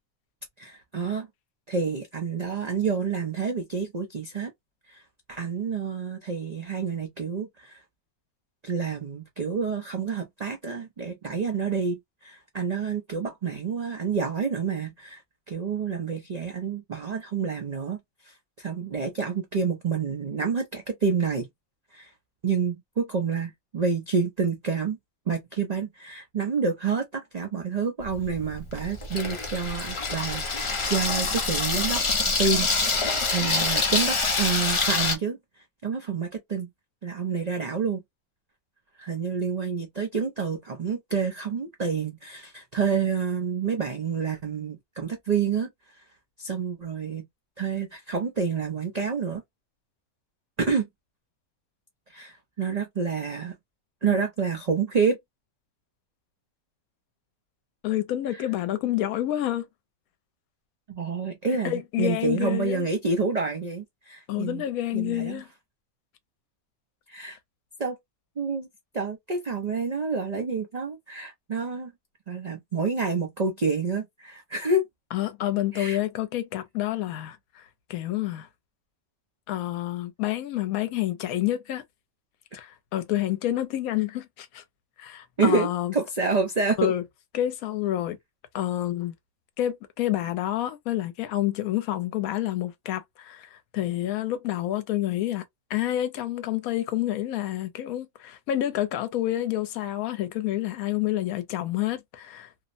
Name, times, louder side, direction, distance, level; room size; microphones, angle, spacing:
voice 1, 0.6-1.3 1.7-4.5 4.9-5.0 5.3-7.8 8.6-15.2 15.5-18.0 18.2-21.5 21.9-22.1 22.4-25.0 25.3-32.0 32.4-32.7 33.3-35.4 35.8-36.7 37.0-38.0 39.0-45.7 46.4-47.3 47.6-49.4 50.6-50.9 52.1-53.6 54.0-55.2 58.3-58.5 60.9-64.6 64.9-65.4 67.1-67.4 67.8-68.0 68.4-68.7 68.9-71.9 72.3-74.8 75.7-76.0 85.4-86.9, right 5 dB, 75° right, 0.3 m, -28 dB
Water tap faucet / Sink (filling or washing), 28.0-35.2, left 3 dB, 45° left, 0.3 m, -26 dB
voice 2, 57.8-59.7 61.6-62.9 64.3-65.5 75.1-77.6 77.9-78.5 79.5-81.8 82.5-84.6 85.0-85.9 86.8-87.0 87.3-88.2 88.5-89.1 89.6-95.4 95.7-102.7, left 13 dB, 80° left, 1.0 m, -28 dB
2.7 x 2.0 x 2.5 m
omnidirectional pair, 1.5 m